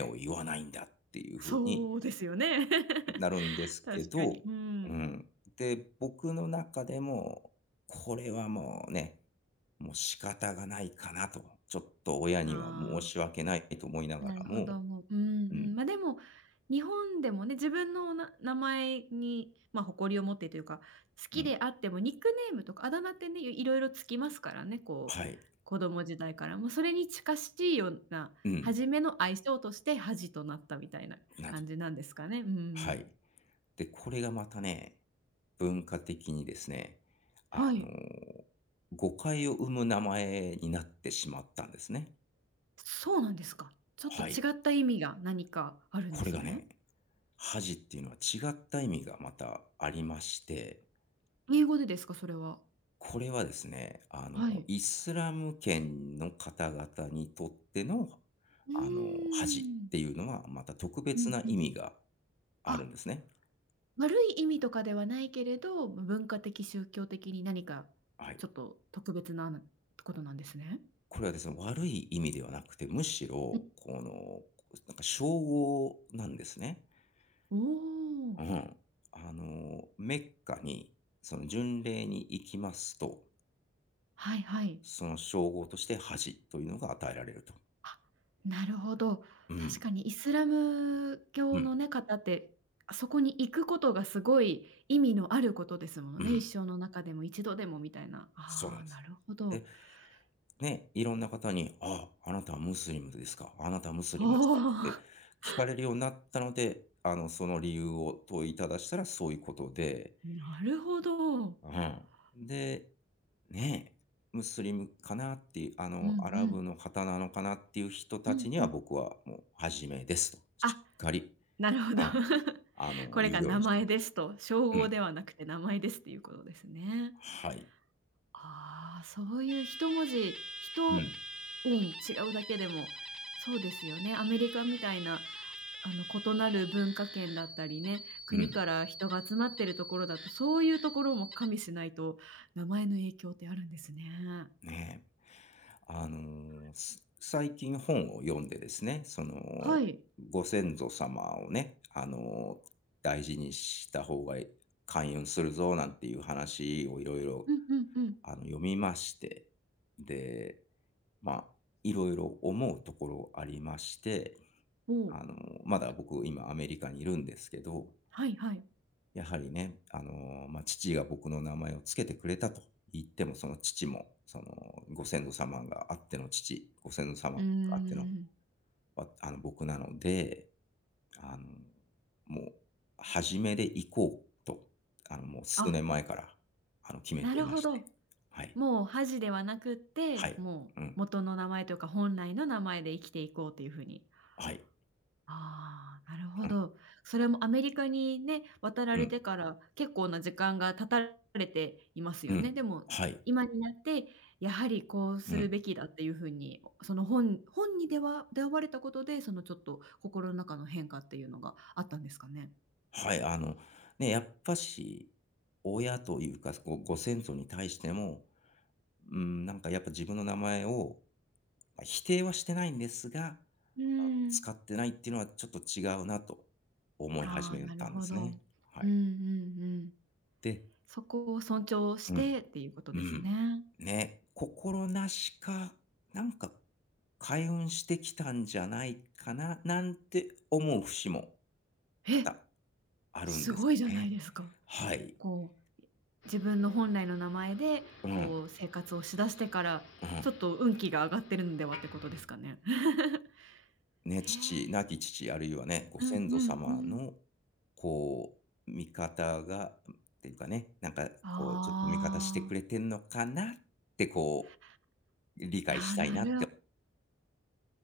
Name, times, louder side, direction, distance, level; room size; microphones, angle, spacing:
voice 1, 0.0-1.8 3.2-4.4 4.8-5.3 5.6-7.4 7.9-9.1 9.8-14.8 15.5-15.7 21.3-21.5 25.1-25.4 28.4-28.7 31.4-31.6 32.8-33.1 33.8-34.9 35.6-36.9 37.5-38.4 38.9-42.1 44.0-44.4 46.1-46.6 47.4-50.8 53.0-58.2 58.7-59.7 59.9-61.9 62.6-63.2 68.2-68.4 71.1-74.5 74.9-76.8 78.4-78.8 79.1-80.9 81.2-83.2 84.9-87.5 89.5-89.8 91.5-91.7 96.2-96.4 98.5-99.0 99.5-99.8 100.0-100.1 100.6-104.4 104.8-104.9 105.4-110.1 111.6-112.1 112.3-112.9 113.5-113.9 114.3-120.4 121.0-121.3 122.0-122.1 122.8-123.6 124.7-124.9 127.2-127.7 130.9-131.1 138.3-138.6 144.6-149.8 150.3-152.6 153.0-154.5 154.9-157.5 158.3-159.4 160.0-160.6 161.2-161.5 161.8-164.4 165.1-167.9 169.1-172.6 172.9-177.4 177.7-178.1 179.0-180.4 181.1-181.7 182.3-182.5 183.0-184.2 184.5-184.6 185.1-186.3 186.8-187.6 188.3-188.5 190.2-190.4 190.8-191.0 194.4-194.6 196.4-196.5 198.9-199.1 202.3-202.5 202.9-203.2 205.3-205.5 212.9-215.1 215.6-218.2 219.0-221.0 221.8-223.4 224.0-224.1 224.4-226.4 227.0-228.4 228.7-228.8 230.4-230.6 232.1-232.3 232.9-233.3 233.8-235.7 236.1-236.5 237.2-241.3 242.2-242.3 243.1-243.6 243.9-244.1 244.7-245.2 248.0-248.4 250.0-250.3 254.1-257.1 257.8-258.3 258.7-260.0 260.2-263.6 264.0-264.5 265.4-266.5, left 3 dB, 35° left, 0.7 m, -37 dB
voice 2, 1.4-3.0 3.4-4.9 12.5-13.1 14.2-16.4 16.7-19.4 19.7-25.1 25.7-28.3 28.7-31.2 31.5-33.0 37.5-37.9 42.9-43.7 44.0-46.6 51.5-52.6 54.3-54.6 58.7-59.9 61.1-61.6 62.7-62.8 64.0-67.8 68.4-69.6 70.1-70.8 77.5-78.4 84.2-84.8 87.8-88.0 88.4-89.2 89.6-92.4 92.9-94.6 94.9-99.6 104.2-105.0 105.4-105.6 110.2-111.5 116.0-116.6 118.3-118.7 120.6-120.7 121.6-122.4 122.8-127.1 128.3-130.3 130.8-131.0 131.6-132.9 133.4-135.5 135.8-144.5 149.6-149.9 157.5-158.2 164.9-165.2 168.1-168.6 177.4-178.3 185.6-185.7 187.2-187.8 188.6-190.6 191.0-194.0 195.3-196.7 197.1-202.8 203.3-204.0 204.4-212.5 223.8-224.4 227.2-228.4 228.8-229.9 231.1-233.6 242.0-242.3 243.3-244.5 245.2-245.5 246.2-247.8 248.1-249.8 250.2-253.6 254.3-254.7 256.0-257.0 261.2-262.5 265.7-266.5, right 3 dB, 80° right, 0.8 m, -34 dB
sound 1, 129.5-141.5, right 1 dB, 5° right, 1.1 m, -44 dB
Motor vehicle (road), 246.2-252.2, left 4 dB, 85° left, 2.9 m, -53 dB
16.5 x 8.9 x 4.6 m
head